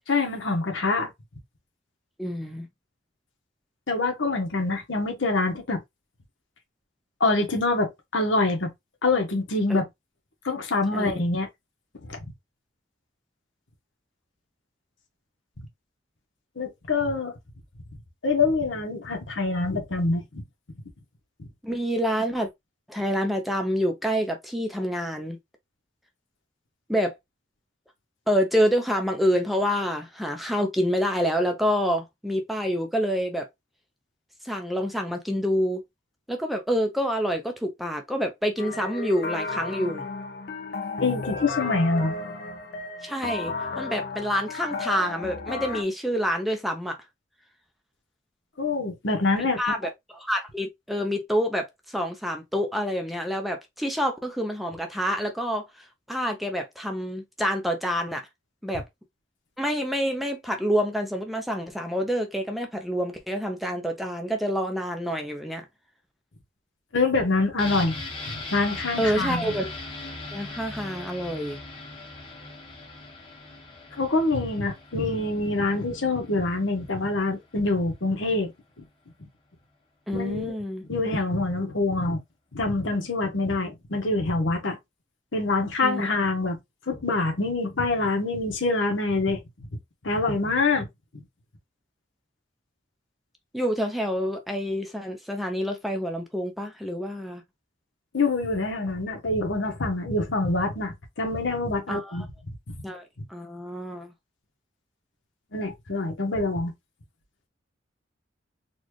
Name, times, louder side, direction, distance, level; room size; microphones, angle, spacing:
voice 1, 0.1-1.1 3.9-5.8 7.2-8.7 9.0-9.9 10.4-11.5 12.0-12.3 16.6-17.4 18.2-20.4 41.0-42.2 48.6-49.8 66.9-68.0 68.3-69.5 74.0-78.5 78.8-78.9 79.2-79.3 80.1-80.6 80.9-82.2 82.5-84.8 85.3-86.6 86.9-89.7 90.0-90.9 91.1-91.2 98.1-102.3 102.7-102.8 105.5-106.7, left 3 dB, 85° left, 1.2 m, -25 dB
voice 2, 2.2-2.7 9.7-9.8 10.9-11.2 21.6-22.5 22.9-25.4 26.9-27.2 28.3-33.5 34.4-35.8 36.3-40.1 43.0-47.0 49.6-49.9 50.2-55.7 56.1-58.2 58.6-58.8 59.6-65.7 69.0-69.7 70.3-71.6 80.1-80.8 85.8-86.1 93.5-97.4 101.9-102.3 102.8-103.0 103.3-104.1, equal, ahead, 0.5 m, -27 dB
sound 1, 38.6-45.8, left 3 dB, 55° left, 0.5 m, -33 dB
sound 2, 67.6-77.2 77.5-77.6, left 2 dB, 30° left, 1.1 m, -40 dB
4.1 x 2.4 x 3.1 m
head